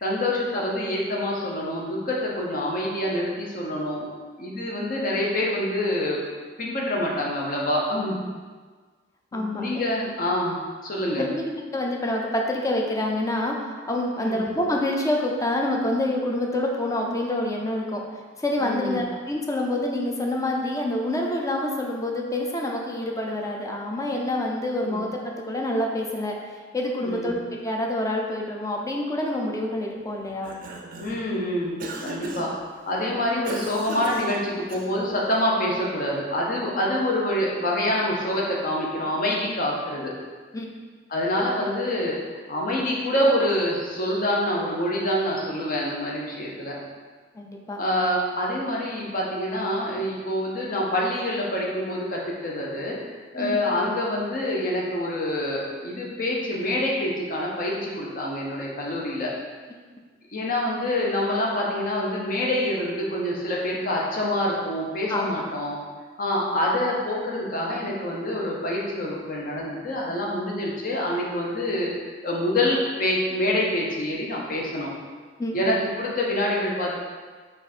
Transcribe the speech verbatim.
சந்தோஷத்த வந்து ஏத்தமா சொல்லணும். துக்கத்த கொஞ்சம் அமைதியா நிறுத்தி சொல்லணும். இது வந்து நெறைய பேர் வந்து பின்பற்ற மாட்டாங்க அவ்வளவா. ஆமா. நீங்க எ ஆ சொல்லுங்க. இப்ப வீட்ல வந்து இப்ப நமக்கு பத்திரிக்கை வைக்கிறாங்கன்னா, அவங்க அந்த ம். ரொம்ப மகிழ்ச்சியா கூப்பிட்டா தான் நமக்கு வந்து ஐயோ! குடும்பத்தோட போணும் அப்டின்ற ஒரு எண்ணம் இருக்கும். சரி வந்துருங்க ம். அப்டின்னு சொல்லும்போது, நீங்க சொன்ன மாதிரி அந்த உணர்வு இல்லாம சொல்லும்போது பெருசா நமக்கு ஈடுபாடு வராது. ஆமா என்ன வந்து ஒரு ம். முகத்த பார்த்து கூட நல்லா பேசல. எது குடும்பத்தோட ம். போயிட்டு யாராவது ஒரு ஆள் போயிட்டு வருவோம் அப்டின்னு கூட நம்ம முடிவுகள் எடுப்போம் இல்லையா? ம், ம். கண்டிப்பா. அதே மாரி ஒரு சோகமான நிகழ்ச்சிக்கு போம்போது சத்தமா பேசக்கூடாது. அது அது ஒரு வழி வகையான ஒரு சோகத்த காமிக்கிறோம். அமைதி காக்குறது. ம். அதனால வந்து அமைதி கூட ஒரு சொல் தான் நான் ஒரு மொழி தான் நான் சொல்லுவேன் அந்த மாரி விஷயத்துல. கண்டிப்பா. ஆ அதே மாரி பார்த்தீங்கன்னா, இப்போ வந்து நான் பள்ளிகள்ல படிக்கும்போது கத்துக்கிட்டது அது. அ ம். அங்க வந்து எனக்கு ஒரு இது பேச்சு மேடை பேச்சுக்கான பயிற்சி குடுத்தாங்க என்னுடைய கல்லூரியில. ஏன்னா வந்து நம்மலாம் பார்த்தீங்கன்னா வந்து மேடை ஏறுறது கொஞ்சம் சில பேருக்கு அச்சமா இருக்கும். பேச ஆமா. மாட்டோம். ஆ அத போக்குறதுக்காக எனக்கு வந்து ஒரு பயிற்சி வகுப்பு நடந்தது. அதெல்லாம் முடிஞ்சிருச்சு. அன்னைக்கு வந்து அ முதல் பே மேடை பேச்சு ஏறி நான் பேசணும். ம். எனக்கு குடுத்த வினாடிகள் பாத்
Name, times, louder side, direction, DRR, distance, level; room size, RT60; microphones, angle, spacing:
voice 1, 0.0-4.0 4.4-6.2 6.6-8.3 9.3-11.3 14.2-14.4 18.6-19.0 24.8-25.0 27.0-27.3 31.0-32.5 32.9-40.1 41.1-46.8 47.8-53.0 53.3-59.3 60.3-65.8 66.2-71.9 72.2-74.9 75.5-77.0, left 1 dB, 50° left, -3 dB, 0.8 m, -26 dB
voice 2, 9.3-9.8 11.2-18.0 18.4-26.4 26.7-30.5 33.1-33.2 40.5-40.7 47.3-47.8 53.3-53.6 65.1-65.4 75.4-75.5, left 1 dB, 20° left, 0 dB, 0.5 m, -27 dB
Cough, 30.3-31.3 31.8-32.6 33.5-35.1, right 2 dB, 50° right, 0.5 m, -37 dB
4.9 x 2.5 x 4.2 m, 1.5 s
head